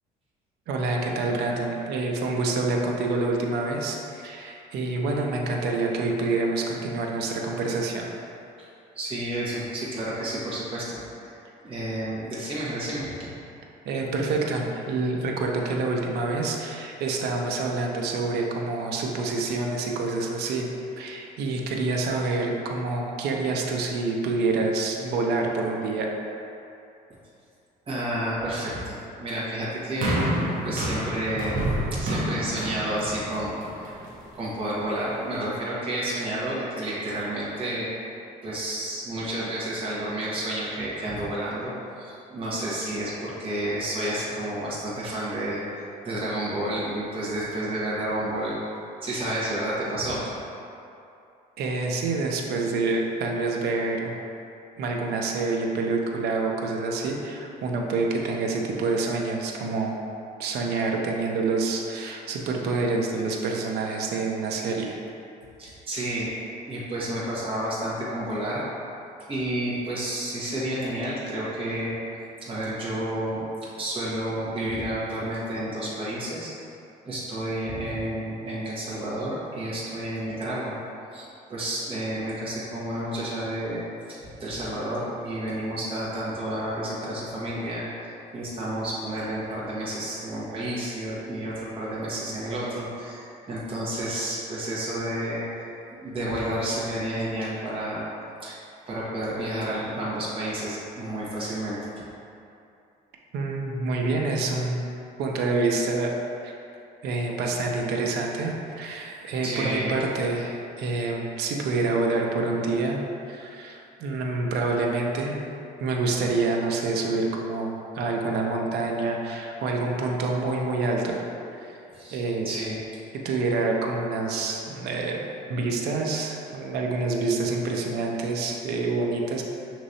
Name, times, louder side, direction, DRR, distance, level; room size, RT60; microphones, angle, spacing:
voice 1, 0.7-8.1 13.8-20.7 21.0-26.1 51.6-54.2 54.8-60.0 60.4-65.0 103.3-104.8 105.2-106.1 106.4-106.5 107.0-115.4 115.8-121.2 121.6-121.8 122.1-122.5 123.2-129.4, right 3 dB, 75° right, 0 dB, 0.6 m, -27 dB
voice 2, 9.0-13.1 27.9-30.2 30.6-34.0 34.3-37.9 38.4-48.6 49.0-50.2 65.6-66.3 66.6-68.6 69.3-71.9 72.4-73.5 73.8-76.5 77.0-80.7 81.1-83.8 84.1-87.8 88.3-95.4 96.0-98.0 98.4-98.6 98.9-101.8 109.4-110.0 121.9-122.8, right 1 dB, 30° right, -8 dB, 1.3 m, -30 dB
sound 1, 30.0-34.4 35.1-35.2, right 1 dB, 55° right, 1.0 m, -29 dB
6.1 x 3.0 x 2.7 m, 2.7 s
cardioid pair, 110°, 17 cm